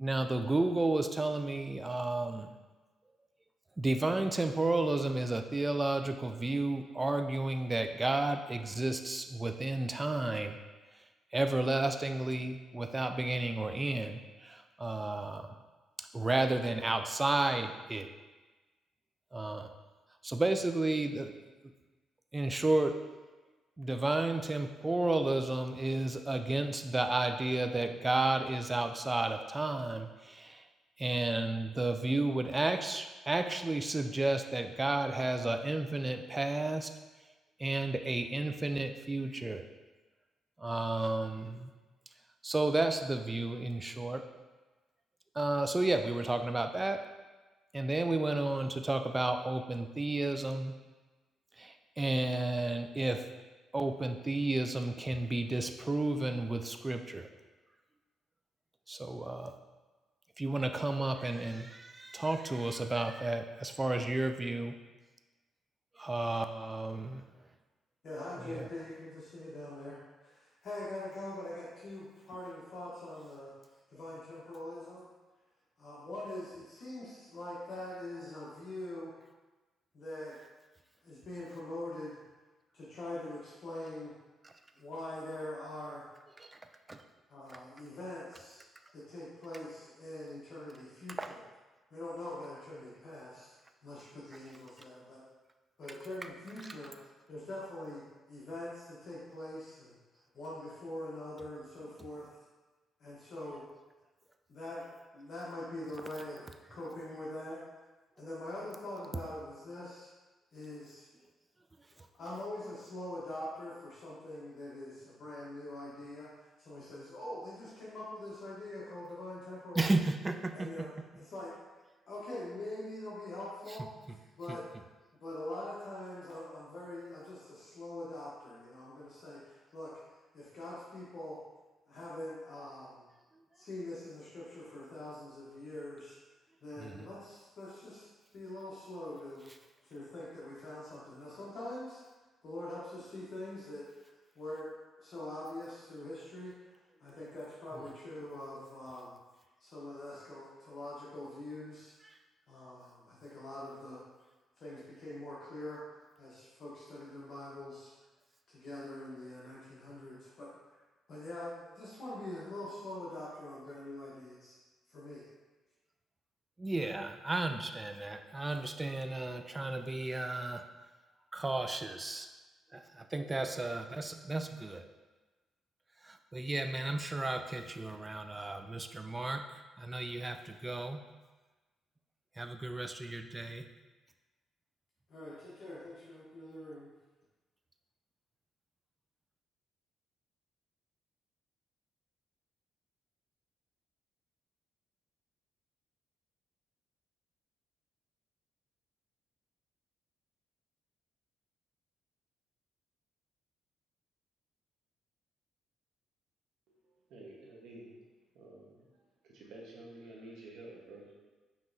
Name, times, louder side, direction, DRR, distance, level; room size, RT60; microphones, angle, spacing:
voice 1, 0.0-2.5 3.8-10.6 11.3-15.5 16.0-18.1 19.3-19.7 20.2-21.3 22.3-22.9 23.8-30.6 31.0-36.9 37.6-39.6 40.6-41.7 42.4-44.2 45.4-47.0 47.7-50.7 51.6-53.2 53.7-57.3 58.9-59.5 60.4-64.7 66.0-67.2 68.5-68.7 86.4-86.6 86.9-87.0 91.2-91.3 119.8-120.7 136.8-137.1 166.6-170.6 171.3-172.3 172.7-174.8 176.0-179.4 179.8-181.0 182.4-183.7, right 2 dB, 20° right, 7 dB, 0.3 m, -32 dB
voice 2, 68.0-73.5 73.9-75.1 75.8-79.2 79.9-80.4 81.0-82.2 82.7-84.2 84.7-86.1 87.3-88.6 88.9-91.4 91.9-93.5 93.8-95.2 95.8-97.0 97.3-100.0 100.3-102.3 103.0-103.6 104.5-106.4 106.7-107.6 108.2-110.1 110.5-111.1 112.2-120.0 120.5-120.9 121.1-121.5 122.1-124.7 125.2-129.9 130.3-131.4 131.9-133.1 133.5-136.2 136.6-138.1 138.3-142.0 142.4-144.7 145.0-149.2 149.6-151.9 152.5-154.0 154.6-155.8 156.2-157.9 158.5-160.8 161.1-164.5 164.9-165.2 185.1-186.9, left 1 dB, 60° left, -7 dB, 0.9 m, -44 dB
voice 3, 206.7-208.0 208.3-208.9 209.2-211.1, right 2 dB, 85° right, -3 dB, 1.0 m, -51 dB
5.4 x 3.0 x 2.6 m, 1.2 s
cardioid pair, 90°, 0 cm